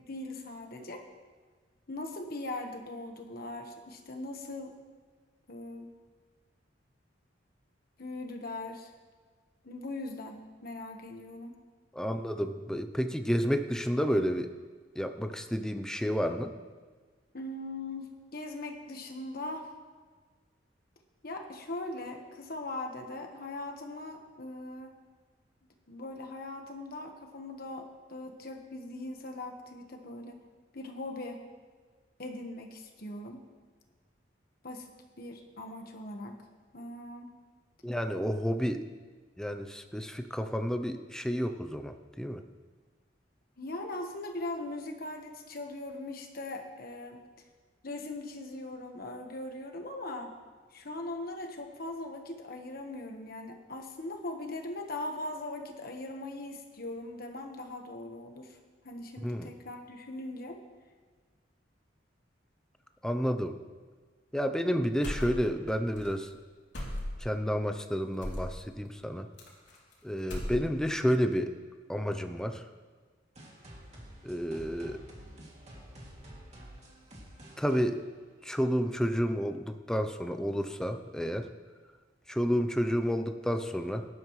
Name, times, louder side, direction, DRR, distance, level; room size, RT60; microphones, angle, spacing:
voice 1, 0.1-1.0 1.9-4.8 5.5-5.9 8.0-8.9 9.6-11.6 17.3-19.7 21.2-24.9 25.9-30.4 30.7-31.4 32.2-33.4 34.6-34.9 35.2-36.4 36.7-37.3 43.6-47.2 47.8-50.3 50.7-58.6 58.8-60.6, left 2 dB, 55° left, 4 dB, 1.3 m, -40 dB
voice 2, 11.9-14.5 15.0-16.5 37.8-38.8 39.4-42.4 59.2-59.5 63.0-63.6 64.3-66.3 67.2-69.3 70.0-71.5 71.9-72.6 74.2-75.0 77.6-78.0 78.4-81.5 82.3-84.1, equal, 5° left, 7 dB, 0.6 m, -30 dB
sound 1, 65.0-65.7 65.9-66.1 66.7-67.4 68.2-68.5 69.4-69.9 70.2-70.9, left 1 dB, 70° left, 3.0 m, -37 dB
sound 2, 73.3-78.8, equal, 35° right, 2.5 m, -50 dB
17.0 x 11.0 x 3.2 m, 1.5 s
head